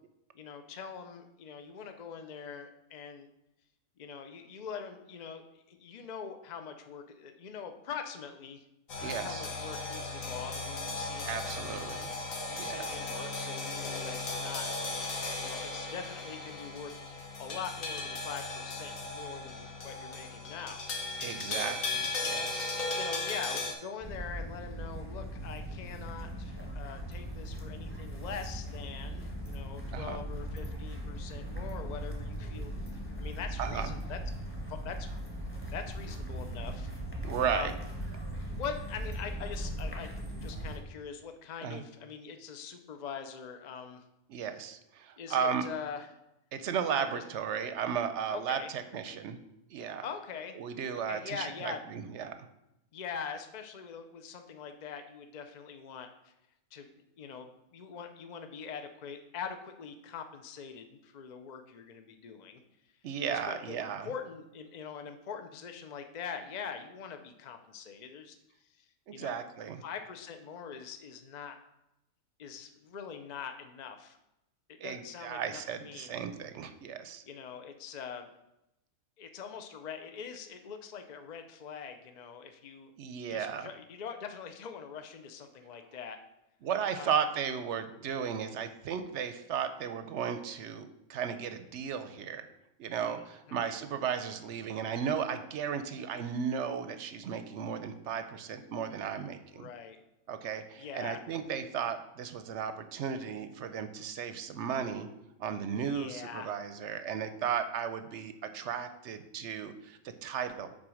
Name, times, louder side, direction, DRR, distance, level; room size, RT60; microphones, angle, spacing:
voice 1, 0.3-3.3 4.0-8.6 9.0-11.3 12.5-14.7 15.4-17.0 17.4-20.9 21.5-21.7 23.0-34.2 34.7-35.1 35.7-36.9 37.5-37.8 38.5-40.2 40.4-44.0 45.2-46.1 47.0-47.2 48.3-48.7 49.1-49.2 50.0-50.5 51.1-51.8 52.9-56.3 56.7-62.6 63.3-68.4 68.8-69.4 69.8-71.6 72.4-74.2 74.8-76.2 77.3-78.3 79.2-82.9 83.3-86.2 87.0-87.1 93.0-93.7 99.5-100.0 100.8-101.2 105.8-106.5, left 6 dB, 55° left, 6 dB, 0.4 m, -43 dB
sound 1, 8.9-23.7, left 3 dB, 75° left, 1.5 m, -36 dB
voice 2, 9.0-9.5 11.3-12.1 12.6-13.0 21.2-21.8 22.2-22.7 29.9-30.2 33.6-33.9 37.2-37.7 41.6-41.8 44.3-45.6 46.5-49.4 49.7-50.1 50.6-52.5 63.0-64.1 69.1-69.8 74.8-77.2 83.0-83.7 86.6-92.5 92.8-99.7 100.3-105.1 105.4-110.7, right 7 dB, 65° right, 10 dB, 0.8 m, -35 dB
sound 2, 24.0-40.8, right 1 dB, 10° left, 1.4 m, -39 dB
6.1 x 4.4 x 6.3 m, 0.87 s
omnidirectional pair, 1.4 m